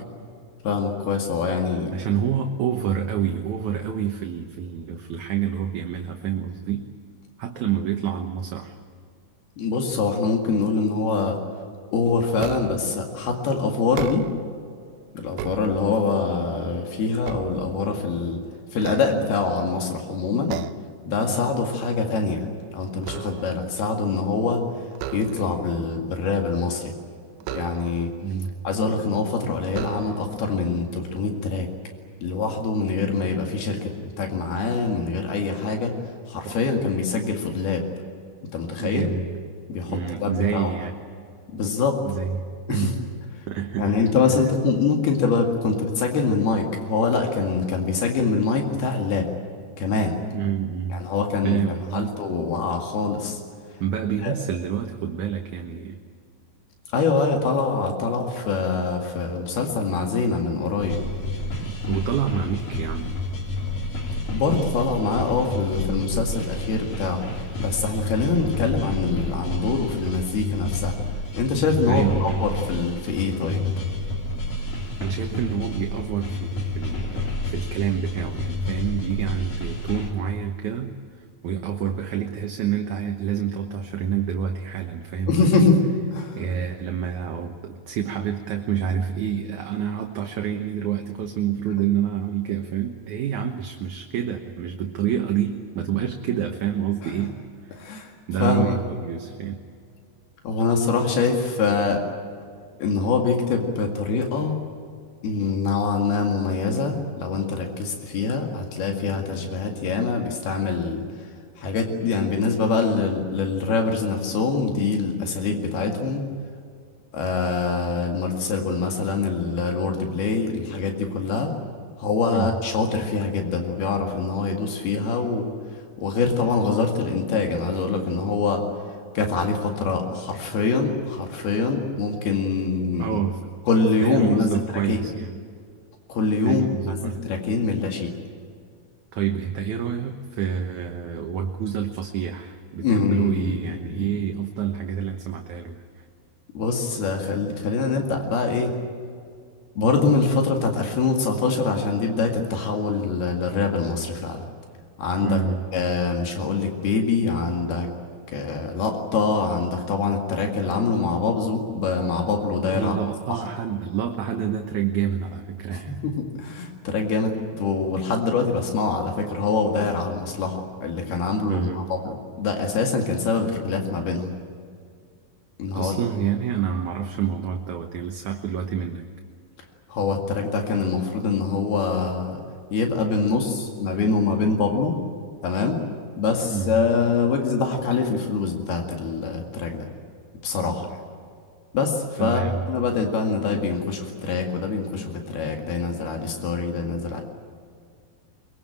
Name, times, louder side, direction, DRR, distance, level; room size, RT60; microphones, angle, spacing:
voice 1, 0.6-1.9 9.6-11.4 11.9-14.3 15.1-18.4 18.7-20.6 21.1-24.6 25.1-26.9 27.5-28.1 28.6-31.7 32.2-35.9 36.3-37.8 38.5-39.1 39.7-40.7 41.5-42.0 42.7-43.0 43.4-43.5 43.8-49.3 49.8-50.2 50.9-53.4 54.2-54.3 56.9-61.0 64.3-71.0 71.3-73.6 85.3-85.8 86.2-86.4 97.0-97.2 97.7-98.1 98.4-98.8 100.4-102.0 102.8-104.6 105.2-116.3 117.1-121.5 122.0-128.7 129.2-133.2 133.7-134.6 134.8-135.0 136.1-138.1 142.8-143.6 143.9-144.1 146.5-148.7 149.8-154.5 155.0-155.4 155.7-157.9 158.3-163.0 163.3-163.4 165.7-174.3 175.6-175.9 179.9-182.4 182.7-185.0 185.4-185.8 186.2-189.9 190.4-191.0 191.7-197.2, left 4 dB, 85° left, 2 dB, 4.1 m, -24 dB
voice 2, 1.9-6.9 7.4-8.8 21.3-21.4 28.2-28.5 36.5-36.6 38.8-39.2 39.9-41.0 42.0-43.0 43.5-44.1 50.3-51.0 51.4-52.2 53.8-56.0 61.6-63.1 68.2-68.3 71.9-72.4 75.0-81.0 81.4-85.7 86.4-97.8 98.3-99.6 122.3-122.5 132.7-133.4 134.0-135.4 136.4-137.2 139.1-146.0 146.6-147.0 155.2-155.6 162.7-166.0 171.5-171.9 175.7-179.1 186.5-186.8 190.6-190.8 192.2-192.6, right 9 dB, 65° right, 4 dB, 2.3 m, -27 dB
sound 1, 12.4-13.0 13.8-14.6 15.1-16.2 16.7-18.2 18.7-19.7 20.5-21.0 21.4-21.6 22.0-23.7 24.9-25.7 27.4-28.2 29.0-29.1 29.7-30.5, right 12 dB, 90° right, 2.7 m, -35 dB
sound 2, 60.8-80.1, left 2 dB, 60° left, 4.9 m, -30 dB
23.0 x 22.5 x 8.8 m, 2.2 s
omnidirectional pair, 4.3 m